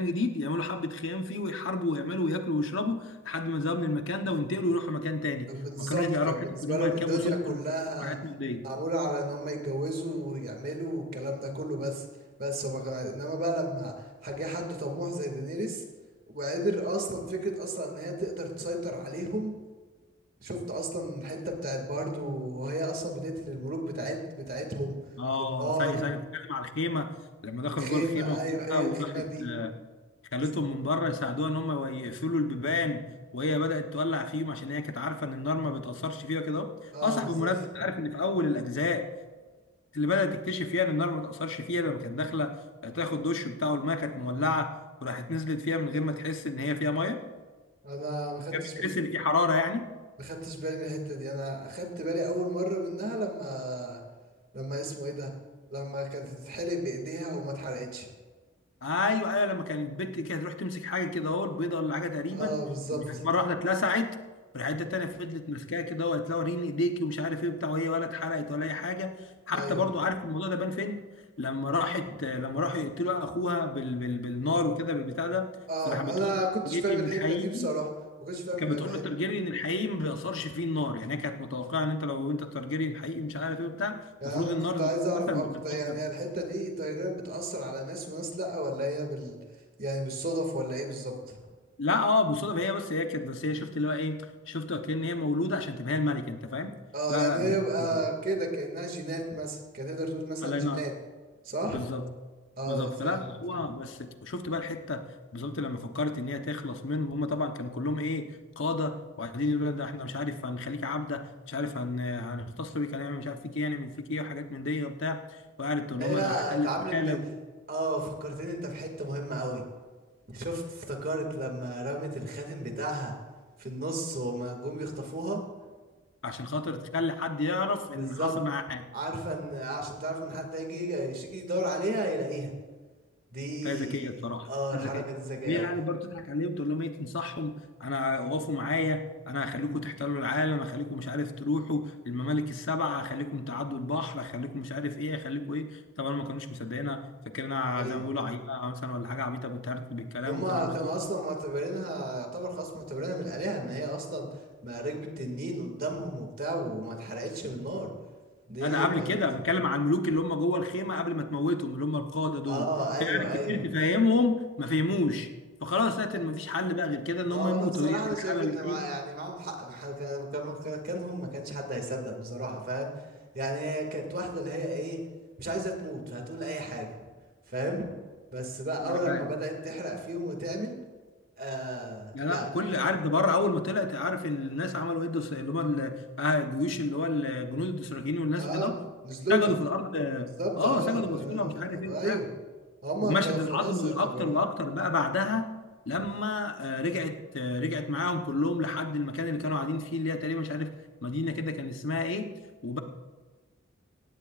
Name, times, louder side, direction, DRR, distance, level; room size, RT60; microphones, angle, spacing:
voice 1, 0.0-5.5 5.8-7.6 8.0-8.6 25.2-27.1 27.4-29.7 30.3-33.0 33.3-36.7 37.0-39.1 39.9-42.6 42.8-44.7 45.0-47.2 48.5-49.8 58.8-62.6 62.9-64.1 64.5-69.2 69.5-71.0 71.4-75.5 75.9-76.3 76.7-77.7 78.6-84.0 84.2-84.9 85.1-86.0 91.8-96.7 97.1-98.0 100.4-100.8 101.6-102.0 102.7-105.0 105.3-115.2 115.6-117.2 126.2-128.8 133.6-134.5 134.7-135.0 135.4-145.7 146.0-147.0 147.3-150.8 158.6-162.7 163.0-165.3 165.6-168.9 178.8-179.3 182.1-188.8 189.3-190.3 190.6-192.2 193.0-195.5 195.9-200.7 201.0-202.3 202.6-202.8, left 3 dB, 80° left, 6 dB, 1.0 m, -30 dB
voice 2, 5.5-8.2 8.6-12.0 12.4-15.8 16.3-19.5 20.4-25.0 25.5-26.1 27.8-29.4 30.4-30.5 36.9-37.5 47.8-48.8 50.2-54.0 54.5-55.3 55.7-58.1 62.3-63.2 69.5-69.8 71.9-72.1 75.7-77.9 78.2-79.0 84.2-89.4 89.8-91.4 96.9-100.9 101.4-101.8 102.6-103.6 115.9-117.2 117.7-119.6 120.3-123.1 123.6-125.4 128.0-128.4 128.9-132.5 133.3-134.2 134.4-135.7 147.8-148.0 150.3-154.3 154.6-157.9 158.5-159.1 162.5-163.6 166.1-166.2 167.3-172.9 173.3-175.0 175.4-176.9 177.5-177.9 178.3-180.7 181.4-182.5 188.4-188.7 189.0-189.5 190.4-192.3 192.8-194.3, right 1 dB, 50° right, 3 dB, 2.2 m, -33 dB
18.0 x 15.5 x 2.5 m, 1.4 s
head